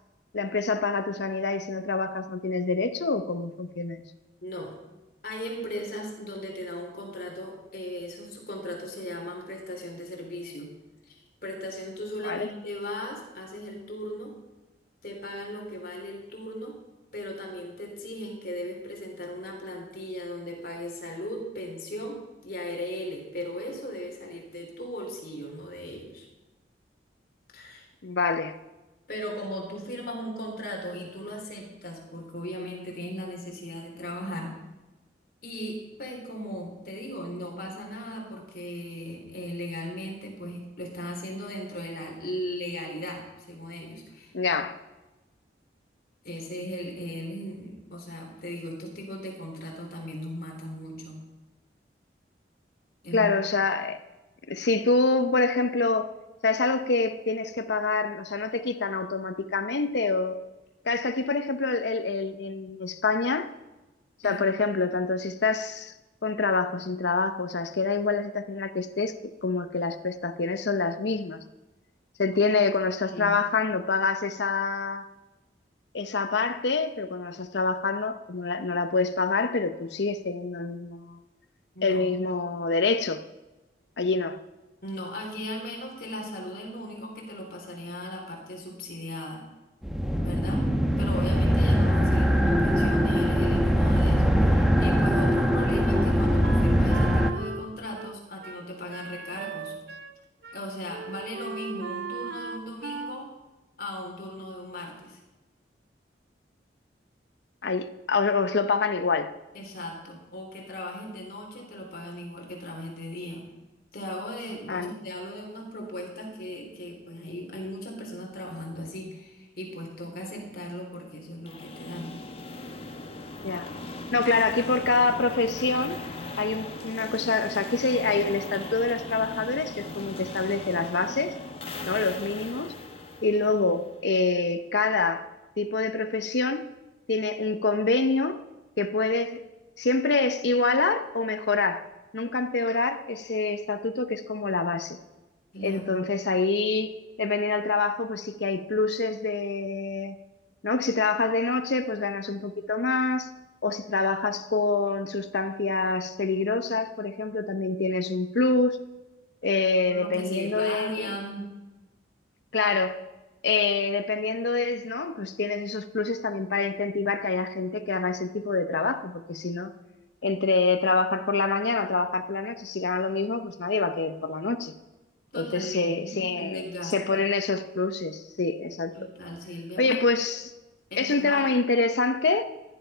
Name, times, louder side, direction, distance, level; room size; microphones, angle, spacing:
voice 1, 0.3-4.0 12.2-12.5 28.0-28.6 44.3-44.8 53.1-54.0 54.5-56.1 56.4-60.4 60.8-63.5 64.2-65.9 66.2-69.1 69.4-71.4 72.2-75.1 75.9-81.2 81.8-83.2 84.0-84.4 107.6-109.3 114.7-115.0 123.4-123.7 124.1-126.0 126.4-131.3 131.8-132.7 133.2-135.2 135.6-136.6 137.1-138.4 138.8-139.4 139.8-141.8 142.1-145.0 145.6-150.2 150.6-153.3 153.6-158.8 159.4-161.2 162.5-163.0 163.4-169.7 170.2-174.7 175.4-178.9 179.8-180.5 181.0-182.4, left 3 dB, 75° left, 0.8 m, -26 dB
voice 2, 4.4-4.7 5.2-10.7 11.1-14.3 15.0-16.8 17.1-26.3 27.5-27.9 29.1-34.5 35.4-44.6 46.2-51.1 53.0-53.3 64.2-64.7 73.1-73.3 81.7-82.1 84.0-84.2 84.8-89.4 90.2-90.6 91.0-99.7 100.5-103.3 103.8-105.2 109.5-113.4 113.9-122.1 145.5-146.0 159.9-161.5 175.3-177.1 178.9-180.0 180.9-181.5, equal, 55° left, 3.7 m, -37 dB
sound 1, 89.8-97.3, equal, ahead, 1.1 m, -22 dB
Wind instrument woodwind instrument, 95.9-100.2 100.4-100.6 100.9-103.2, right 4 dB, 65° right, 0.9 m, -37 dB
sound 2, 121.5-134.3, left 2 dB, 35° left, 1.0 m, -39 dB
16.0 x 11.5 x 5.6 m
head